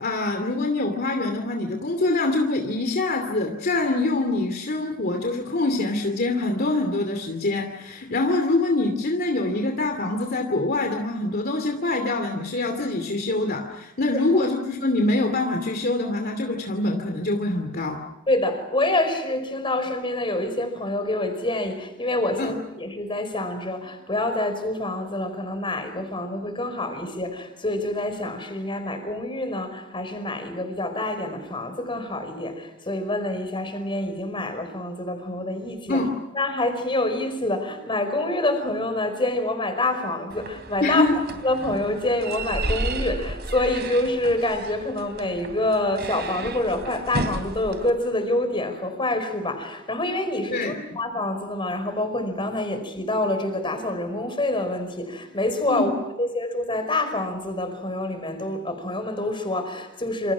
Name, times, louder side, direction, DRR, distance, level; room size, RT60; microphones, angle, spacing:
voice 1, 0.0-18.0 22.4-22.5 35.9-36.1 40.8-41.2 50.5-50.8 55.7-55.9, left 2 dB, 50° left, 4 dB, 2.6 m, -24 dB
voice 2, 18.3-36.0 36.3-41.1 41.4-55.9 56.2-60.3, left 1 dB, 25° left, 8 dB, 5.1 m, -26 dB
sound 1, 40.3-47.9, right 2 dB, 55° right, 3.3 m, -33 dB
28.0 x 27.5 x 6.2 m, 0.94 s
head